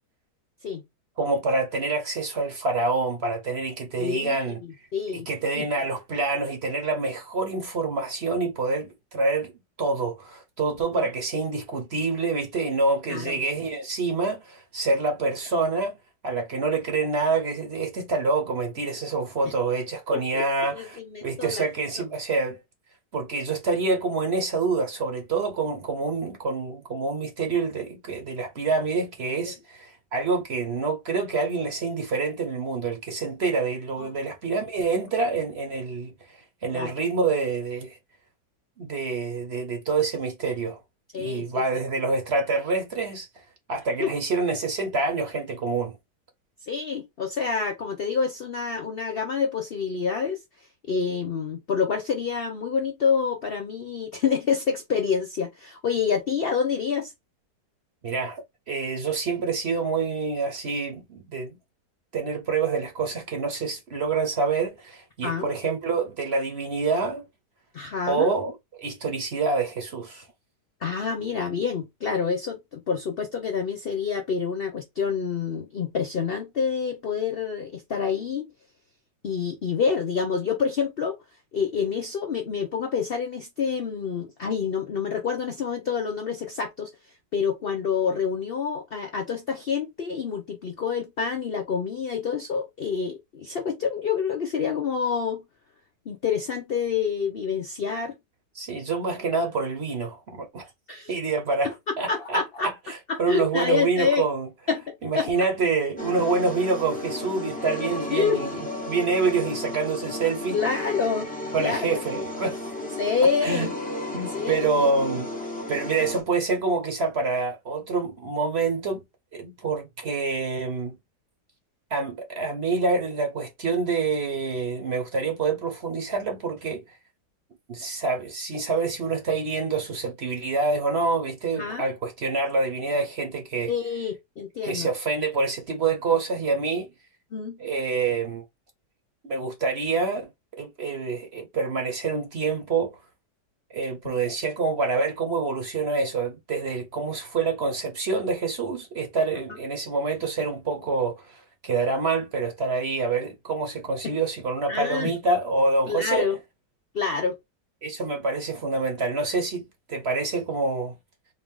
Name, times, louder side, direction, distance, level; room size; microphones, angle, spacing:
voice 1, 1.2-4.6 5.1-9.5 9.8-16.0 16.2-22.6 23.1-38.0 38.8-40.8 41.2-43.3 43.7-46.0 58.0-58.4 58.7-61.6 62.1-67.2 68.1-70.3 98.5-100.7 101.1-104.5 105.0-108.5 108.8-110.6 111.5-112.6 113.4-113.7 114.1-115.3 115.7-119.0 119.3-121.0 121.9-126.8 127.7-133.7 134.6-136.9 137.6-138.4 139.2-140.3 140.6-143.0 143.7-156.3 157.8-159.6 159.9-160.9, right 4 dB, 45° right, 0.9 m, -27 dB
voice 2, 4.0-4.4 4.9-5.3 5.5-5.7 10.9-11.0 13.1-13.4 20.1-21.7 34.0-34.1 36.7-36.9 41.1-41.6 44.0-44.1 46.7-50.4 50.8-57.1 65.2-65.5 67.7-68.3 70.8-78.5 79.2-81.2 81.5-86.9 87.3-95.4 96.1-98.1 100.9-101.2 101.6-101.7 102.1-102.7 103.1-104.3 104.7-105.3 108.1-108.4 110.5-111.3 111.6-112.0 113.0-113.7 114.3-114.7 131.6-131.8 133.7-134.9 137.3-137.6 154.0-154.2 154.7-155.1 155.9-156.4 156.9-157.4, left 6 dB, 80° left, 0.5 m, -27 dB
sound 1, 106.0-116.2, left 1 dB, 10° left, 0.5 m, -33 dB
3.9 x 2.5 x 3.5 m
omnidirectional pair, 1.9 m